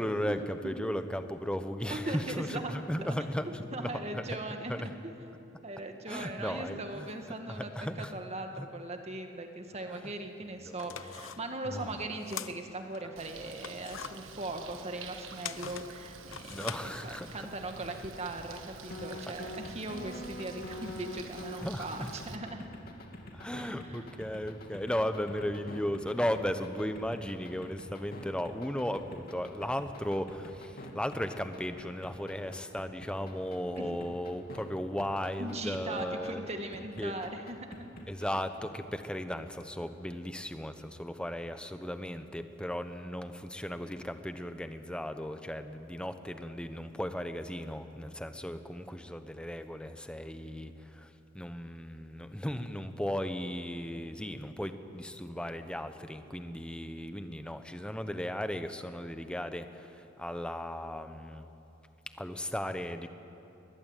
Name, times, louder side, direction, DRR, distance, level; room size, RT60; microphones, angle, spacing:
voice 1, 0.0-4.4 4.7-4.9 6.1-7.1 7.5-8.1 8.6-8.7 9.9-10.0 10.6-11.3 11.6-12.0 16.3-17.5 21.6-22.1 23.3-36.5 37.0-37.2 38.1-61.5 62.2-63.1, equal, 5° left, 8 dB, 1.0 m, -36 dB
voice 2, 1.9-3.1 3.7-4.9 5.6-7.7 8.0-22.6 23.6-24.0 33.8-33.9 35.4-37.9, right 2 dB, 35° right, 5 dB, 1.8 m, -39 dB
sound 1, 10.1-10.2 10.7-13.0 13.4-17.6, left 8 dB, 85° left, 0.8 m, -44 dB
Bird, 13.2-22.4, right 5 dB, 90° right, 1.5 m, -49 dB
sound 2, 18.9-34.6 35.0-38.5, left 1 dB, 50° left, 2.7 m, -45 dB
22.0 x 20.0 x 9.1 m, 2.9 s
head